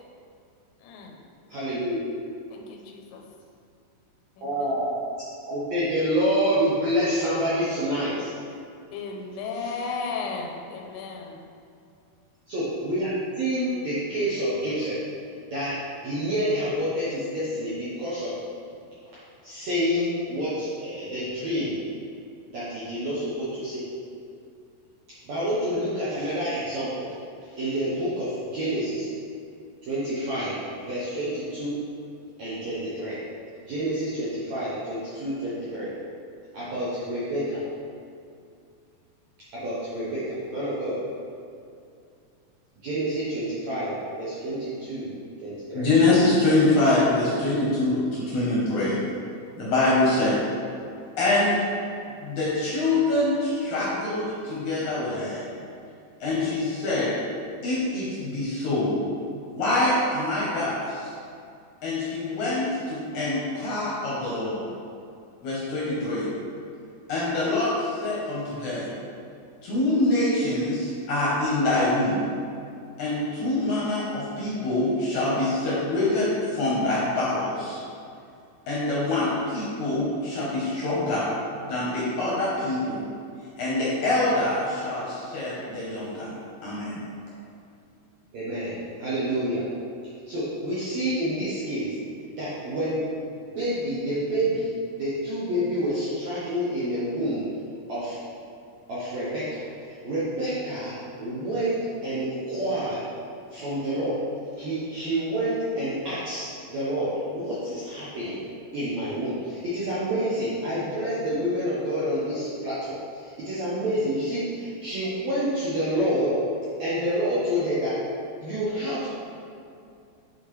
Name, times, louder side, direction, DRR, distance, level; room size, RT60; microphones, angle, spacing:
voice 1, 0.8-1.2 2.5-3.2 4.4-4.7 8.9-11.4, left 4 dB, 85° left, 1 dB, 2.6 m, -34 dB
voice 2, 1.5-2.0 4.4-4.9 5.5-8.3 12.5-14.9 15.5-15.7 16.0-18.3 19.4-21.8 22.5-23.8 25.3-27.0 27.5-29.1 29.8-31.8 32.4-33.2 33.7-35.9 36.5-37.6 39.5-41.0 42.8-45.1 45.4-45.9 88.3-89.6 90.3-92.0 92.3-93.1 93.6-97.4 97.9-98.2 98.9-99.6 99.9-103.0 103.5-104.2 104.6-108.4 108.7-116.3 116.8-117.9 118.4-119.2, equal, 75° right, -10 dB, 1.6 m, -28 dB
voice 3, 45.7-49.0 49.5-50.4 51.2-51.7 52.2-55.5 56.2-57.2 57.6-59.2 59.5-61.1 61.8-64.6 65.4-66.3 67.1-68.9 69.6-72.3 73.0-77.8 78.7-81.3 81.6-83.1 83.6-86.3 86.6-87.0, left 2 dB, 70° left, -7 dB, 1.9 m, -25 dB
8.1 x 4.4 x 3.2 m, 2.4 s
omnidirectional pair, 4.6 m